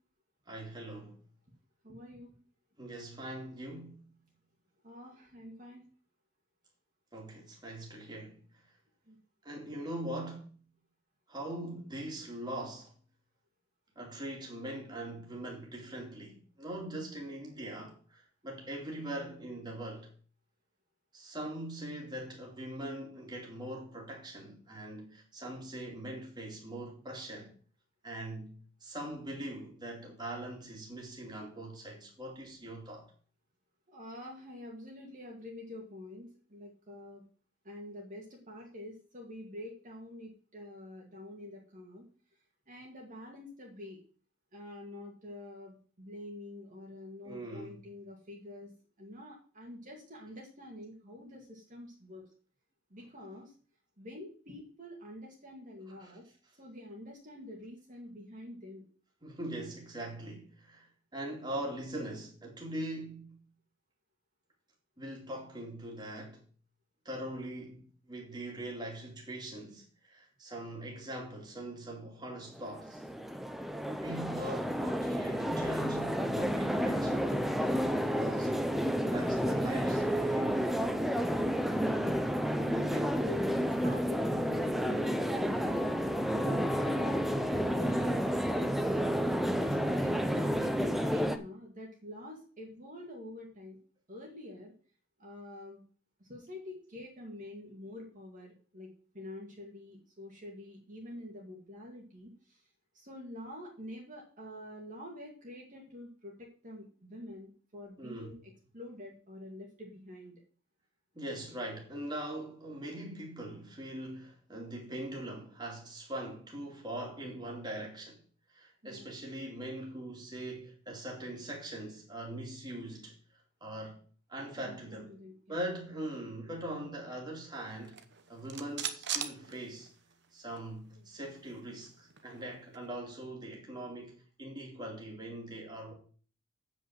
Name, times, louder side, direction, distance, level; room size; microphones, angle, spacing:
voice 1, 0.5-1.2 2.8-4.0 7.1-8.7 9.4-10.6 11.3-12.9 14.0-20.1 21.1-27.5 28.0-33.1 47.2-47.8 55.9-56.2 59.2-63.4 65.0-66.4 67.0-73.1 73.8-78.5 78.9-80.7 89.5-89.9 108.0-108.3 111.1-118.2 118.5-124.0 124.3-125.1 125.5-128.0 128.3-129.9 130.3-135.9, right 1 dB, 20° right, 2.7 m, -42 dB
voice 2, 1.8-2.3 4.8-5.8 9.1-9.2 33.9-37.2 37.6-42.1 42.7-44.0 44.5-48.7 49.0-52.3 52.9-53.5 54.0-56.2 56.6-58.8 81.8-82.1 82.6-83.5 83.8-89.0 89.7-93.8 94.1-94.7 95.2-95.8 96.2-102.6 102.9-108.3 108.7-110.4 118.8-119.1 124.6-125.6, left 1 dB, 40° right, 2.2 m, -47 dB
sound 1, 72.6-91.4, equal, ahead, 0.6 m, -30 dB
sound 2, 127.8-130.3 130.6-130.7 131.0-132.9, right 9 dB, 55° right, 0.9 m, -41 dB
8.6 x 5.4 x 7.6 m
head